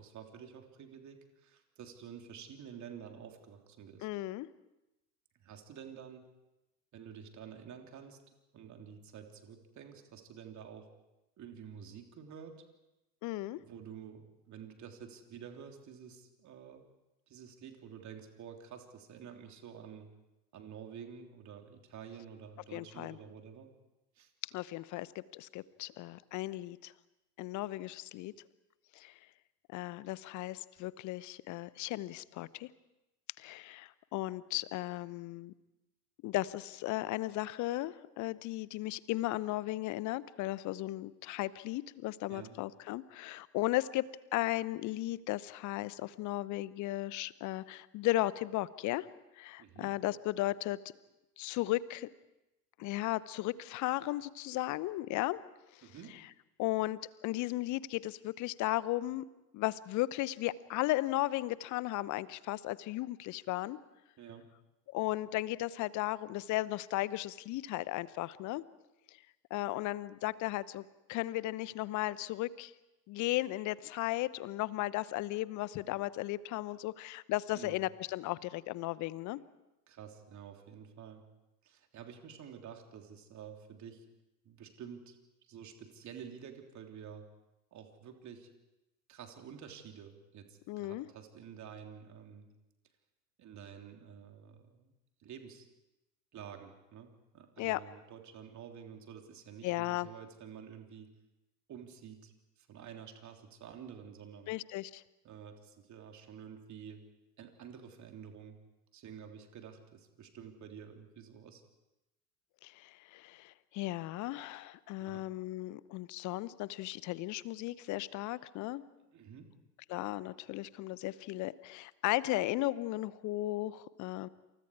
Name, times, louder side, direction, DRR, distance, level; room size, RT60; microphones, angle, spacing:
voice 1, 0.0-4.1 5.4-6.3 6.9-8.2 8.5-10.9 11.4-12.7 13.5-16.8 17.3-20.1 20.5-23.7 24.2-24.3 42.3-42.6 49.6-50.0 55.8-56.2 64.2-64.5 77.5-77.8 79.9-81.2 81.6-84.1 84.5-85.2 85.4-87.3 87.7-88.5 89.1-92.5 93.4-94.9 95.2-95.7 96.3-101.1 101.7-104.5 105.2-107.0 107.4-108.6 108.9-111.6 115.0-115.3 119.1-119.5, right 8 dB, 35° right, 4 dB, 3.4 m, -50 dB
voice 2, 4.0-4.5 13.2-13.6 22.7-23.2 24.5-26.9 27.4-28.3 28.9-29.1 29.7-32.7 33.4-35.5 36.2-49.1 49.4-50.8 51.4-52.1 52.8-55.4 55.7-55.8 56.6-59.2 59.5-63.8 64.9-68.6 69.5-70.8 71.1-72.7 73.1-79.4 90.7-91.1 97.6-97.8 99.6-100.1 104.5-105.0 112.6-118.8 119.9-124.3, left 17 dB, 35° left, 19 dB, 0.9 m, -35 dB
29.0 x 28.0 x 4.8 m, 0.95 s
figure-of-eight pair, 75°, 49 cm